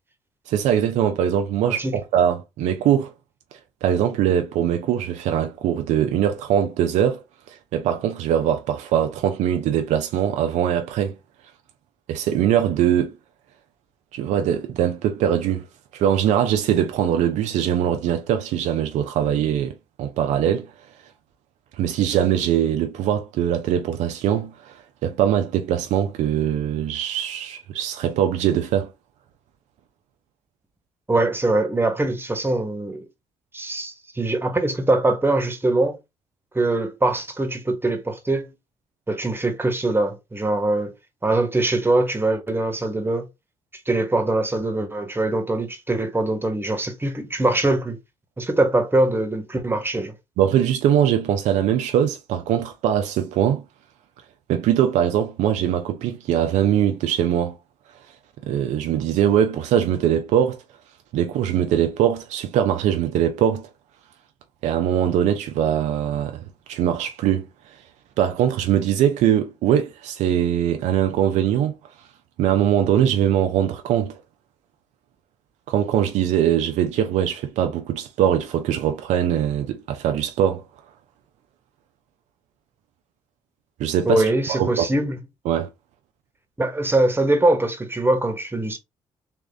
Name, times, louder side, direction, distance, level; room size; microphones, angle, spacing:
voice 1, 0.5-3.1 3.8-7.2 7.7-11.2 12.1-13.1 14.1-15.6 15.9-20.7 21.8-24.8 25.0-28.9 50.4-53.6 54.5-57.6 58.5-60.6 61.1-63.7 64.6-67.5 68.2-71.7 72.4-74.2 75.7-80.6 83.8-84.9 85.5-85.7, right 10 dB, 80° right, 0.5 m, -22 dB
voice 2, 1.6-2.0 31.1-33.0 33.5-36.0 36.5-38.5 39.1-40.9 41.2-43.3 43.9-48.0 48.4-50.1 84.0-85.2 86.6-88.8, right 2 dB, 20° right, 1.3 m, -22 dB
3.6 x 2.3 x 4.0 m
supercardioid pair, 55°, 12 cm